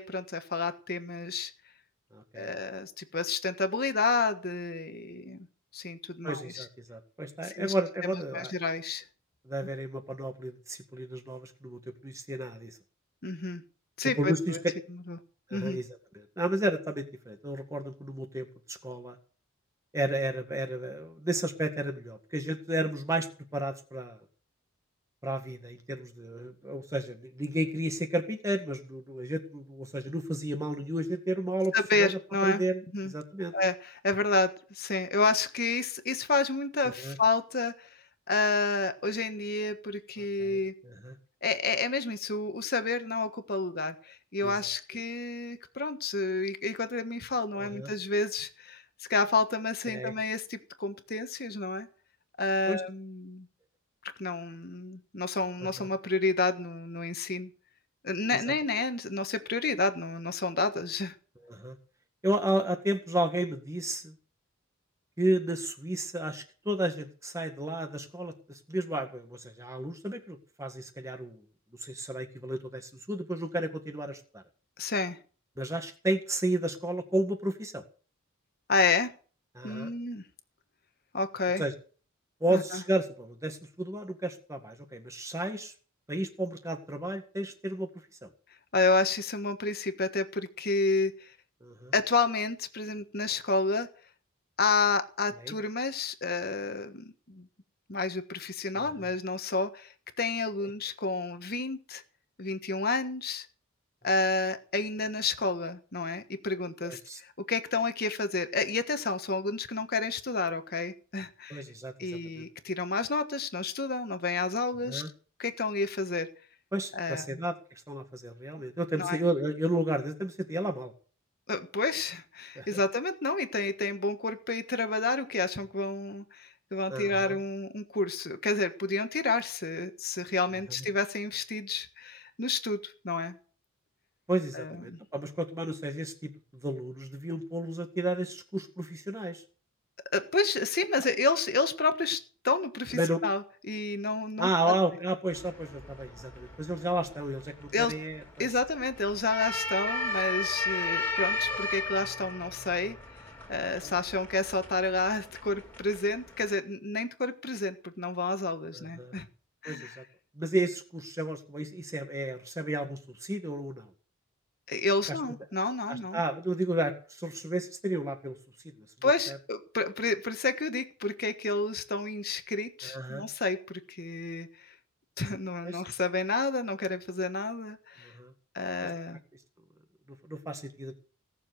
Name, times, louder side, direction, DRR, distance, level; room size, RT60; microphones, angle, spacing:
voice 1, 0.0-1.5 2.4-5.5 5.7-6.6 7.4-7.7 8.0-9.0 13.2-13.6 14.0-14.6 15.1-15.2 15.5-15.8 31.7-32.6 32.9-33.1 33.5-37.9 38.3-40.7 41.4-48.8 49.1-51.9 52.4-53.5 54.2-57.5 58.0-61.1 74.8-75.2 78.7-79.1 79.6-80.2 81.1-81.6 82.5-82.8 88.7-91.3 91.9-93.9 94.6-97.5 97.9-99.9 100.2-102.0 102.4-103.5 104.0-111.6 112.0-115.0 115.4-116.3 116.9-117.4 119.0-119.2 121.5-133.3 134.5-135.0 140.1-144.7 147.7-147.9 148.4-153.0 153.5-159.3 159.6-160.0 164.7-166.2 169.0-174.7 175.2-178.1 178.5-179.2, left 3 dB, 45° left, 9 dB, 1.4 m, -30 dB
voice 2, 2.1-2.5 6.2-8.5 9.5-12.8 14.2-14.7 15.5-15.8 16.1-19.2 19.9-24.2 25.2-31.7 32.0-33.5 36.8-37.2 40.4-41.2 44.4-44.5 47.5-47.9 49.9-50.1 52.7-52.8 55.6-55.9 58.3-58.4 61.4-61.8 62.2-64.2 65.2-71.4 71.8-74.4 75.6-77.8 79.6-79.9 81.6-81.7 82.4-85.7 86.1-87.9 88.2-88.3 91.6-91.9 95.4-95.5 98.7-98.9 100.6-100.7 106.8-107.2 111.5-112.4 114.9-115.1 116.7-117.6 117.9-120.9 122.6-122.8 126.9-127.4 134.3-139.4 142.9-143.2 144.4-148.5 153.8-153.9 158.8-159.1 159.7-160.0 160.4-163.9 165.1-165.2 165.9-168.4 169.3-169.4 172.8-173.3 175.6-175.8 178.0-178.3 178.8-178.9 180.2-180.9, right 1 dB, 15° right, 6 dB, 1.7 m, -32 dB
sound 1, 145.3-156.6, left 3 dB, 10° left, 3.0 m, -35 dB
17.5 x 7.0 x 7.9 m, 0.41 s
head